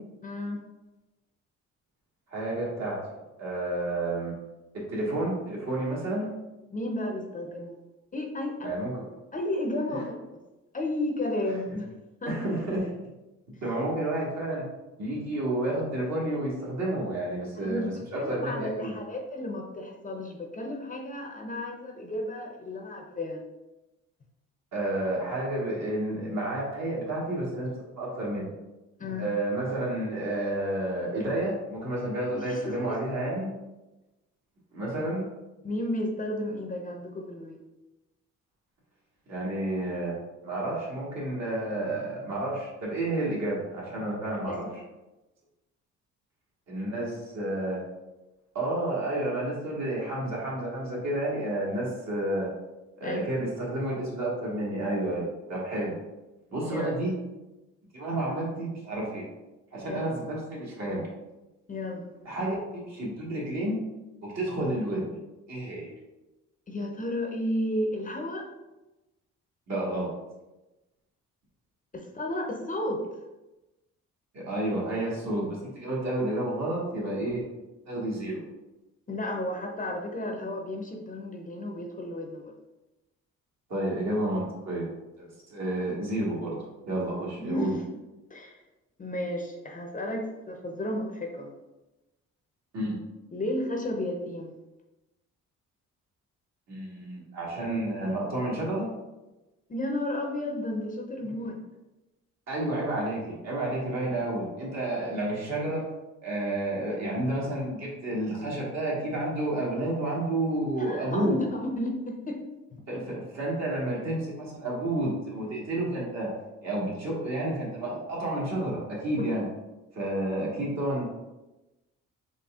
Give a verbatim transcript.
إمم. حاجة بتاعتي آمم، التليفون، تليفوني مثلًا؟ مين بقى بيستخدمه؟ إيه أي أي يعني ممكن أي إجابة وخلاص، أي كلام. طب ما ممكن واحد فعلًا ييجي وياخد تليفوني ويستخدمه يعني، بس أنا مش بس مش أكتر باتكلم من على كده أكيد. الحالات اللي ما بتحصلش، باتكلم حاجة أنا عايزة الإجابة اللي أنا عارفاها. آآ، حاجة ب إن معايا بتاعتي بس الناس بتستخدمها أكتر مني. إمم. آآ، مثلًا آآ، إيديّا، ممكن مثلًا بياخدوا إيديّا يسلموا عليها يعني، مثلًا. مين بيستخدم إيدك عندكم في البيت؟ يعني ما أعرفش، ممكن ما أعرفش. طب إيه هي الإجابة؟ عشان أنا فعلًا ما أعرفش. الناس. الناس آه، أيوه، لمّا الناس تقول لي حمزة، حمزة، حمزة كده يعني، آآ، الناس آآ، كده أيوه. بيستخدموا الاسم ده أكتر مني. أيوه، أيوه. طب حلو. بُصّي بقى، يالّا. دي أنتِ مهما عملتِ مش هتعرفيها، عشان أنا ذات نفسي مش فاهمها. يالّا. حاجة بتمشي بدون رجلين وبتدخل الودن، إيه هي؟ يا ترى إيه؟ الهوا؟ لأ، غلط. الصلا الصوت. أيوه، هي الصوت، بس أنتِ جاوبتِ أول إجابة غلط، يبقى إيه، تاخدي زيرو. لأ، هو حتى على فكرة الهوا بيمشي بدون رجلين وبيدخل الودن برضه. طيب، إجابة منطقية، بس زيرو برضه. يلا خشي قولي. ماشي، هاسألك س فزورة مضحكة. مم. ليه الخشب يتيم؟ مم. عشان مقطوع من شجرة. يا نهار أبيض، ده أنت شاطر موت. ايوه، عيب عليكي، عيب عليكي، باينه قوي. انت لو الشجره، آه يعني انت مثلا جبت الخشب ده، اكيد عنده اولاد وعنده ابوه. عنده أولاد. ف- ف- فانت لما بتمسك مثلا ابوه وت- وتقتله، فانت او بتشقه يعني، فانت قطعه من شجره اكيد يعني. فاكيد طبعا.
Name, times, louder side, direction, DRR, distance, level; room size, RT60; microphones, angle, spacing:
voice 1, 0.2-0.6 6.7-7.8 8.1-8.7 9.3-10.2 10.7-11.9 12.2-12.5 17.6-17.8 18.1-23.4 29.0-29.3 32.3-33.0 35.6-37.6 44.5-44.8 53.0-53.3 56.6-56.9 59.9-60.1 61.7-62.1 66.7-68.5 71.9-73.1 79.1-82.5 87.4-87.7 88.3-88.6 89.0-91.5 93.3-94.5 99.7-101.6 110.7-112.4 119.2-119.3, left 1 dB, 25° left, 2 dB, 0.5 m, -33 dB
voice 2, 2.3-3.0 3.4-4.3 4.7-6.3 8.6-9.0 12.2-12.8 13.6-14.7 15.0-18.9 24.7-28.5 29.2-33.5 34.7-35.3 39.3-40.2 40.4-44.6 46.7-47.8 48.5-52.5 53.0-55.9 56.5-57.1 57.9-59.3 59.7-61.1 62.2-63.8 64.2-65.2 65.5-65.9 69.7-70.1 74.3-77.5 77.9-78.4 83.7-84.9 85.2-86.6 86.9-87.7 92.7-93.0 96.7-98.9 102.5-105.9 106.2-111.4 112.9-116.3 116.6-119.4 119.9-121.0, right 1 dB, 60° right, -5 dB, 1.4 m, -30 dB
4.1 x 3.1 x 2.3 m, 1.0 s
cardioid pair, 90°, 30 cm